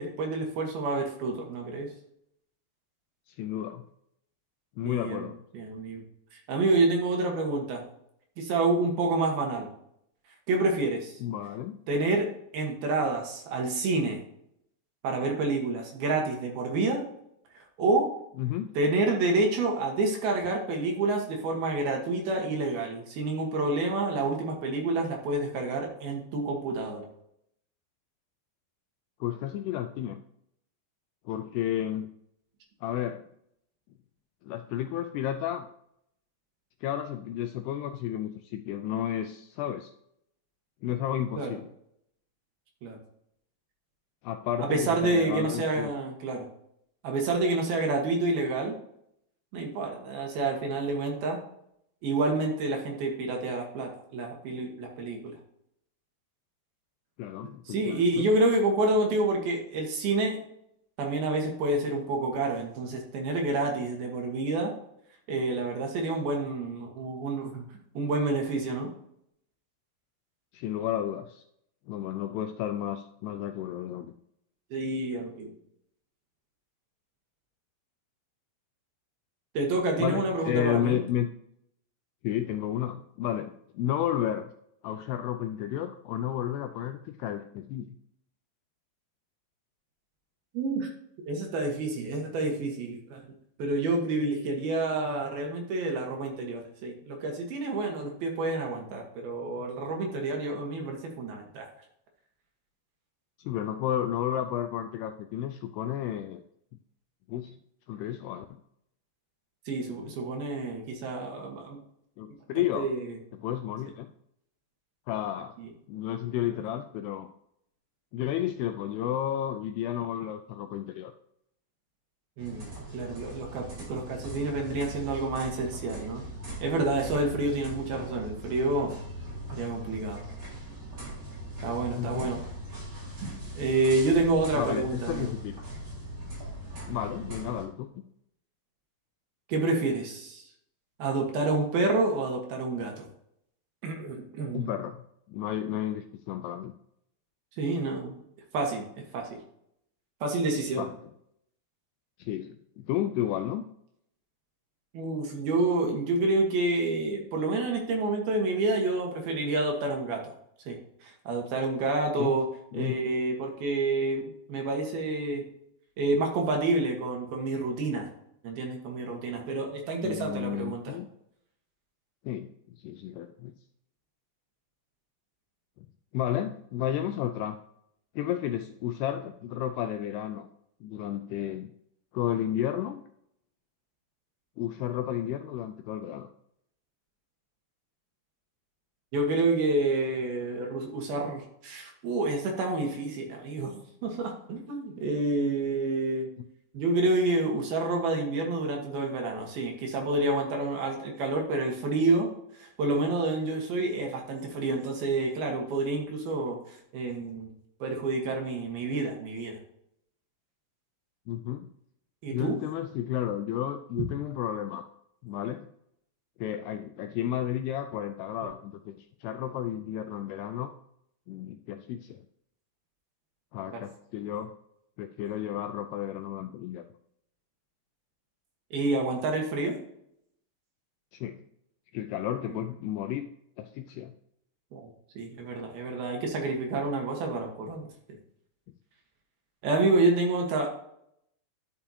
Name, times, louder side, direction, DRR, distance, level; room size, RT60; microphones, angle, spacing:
voice 1, 0.0-1.9 4.8-6.0 6.3-7.8 8.4-9.7 10.5-11.2 11.9-12.3 12.5-14.2 15.0-17.0 17.8-18.1 18.7-27.1 41.3-41.6 42.8-43.0 44.6-46.5 47.0-48.7 49.5-51.4 52.0-55.4 57.7-60.4 61.0-64.7 65.3-67.6 67.9-68.9 74.7-75.5 79.5-81.0 90.5-90.9 91.3-93.2 93.6-101.7 109.7-111.8 112.6-113.2 115.6-115.7 122.4-122.7 122.9-126.2 126.6-129.0 129.5-130.2 131.6-132.4 133.2-135.3 139.5-140.5 141.0-143.1 143.8-144.7 147.6-148.1 148.5-148.8 149.1-149.4 150.2-150.9 154.9-160.3 160.7-160.8 161.0-162.5 162.7-165.4 166.0-168.0 168.4-171.0 189.1-196.3 196.7-202.3 202.6-207.5 207.8-209.6 212.2-212.6 223.7-223.8 228.7-229.8 234.7-234.9 235.2-237.9 239.6-240.7, right 2 dB, 65° right, 1 dB, 3.0 m, -28 dB
voice 2, 3.3-3.8 4.8-5.4 11.2-11.8 18.4-18.7 29.2-30.2 31.3-32.1 32.8-33.2 34.4-35.7 36.8-39.9 40.8-41.7 44.2-45.9 57.2-58.3 70.5-71.4 71.9-74.1 80.0-81.3 82.2-84.5 84.8-88.0 103.4-106.4 107.3-107.6 107.9-108.6 110.0-110.1 112.2-112.9 113.3-114.1 115.1-115.6 115.9-117.3 118.1-121.1 128.0-128.1 132.0-132.3 134.5-135.6 136.9-138.0 144.5-145.0 145.3-146.7 150.8-150.9 152.2-153.6 162.2-162.4 162.7-162.9 170.0-171.1 172.2-172.5 172.8-173.5 176.1-177.6 178.2-180.5 180.8-181.7 182.1-183.0 184.6-186.3 211.3-211.7 212.3-214.9 215.2-215.7 216.4-220.7 221.3-222.2 223.5-224.5 225.0-226.8 231.1-231.4 231.9-233.3 233.6-234.1, left 11 dB, 85° left, 8 dB, 2.4 m, -32 dB
sound 1, 122.4-137.6, right 1 dB, 30° right, 4.1 m, -40 dB
11.0 x 6.8 x 2.8 m, 0.74 s
omnidirectional pair, 5.1 m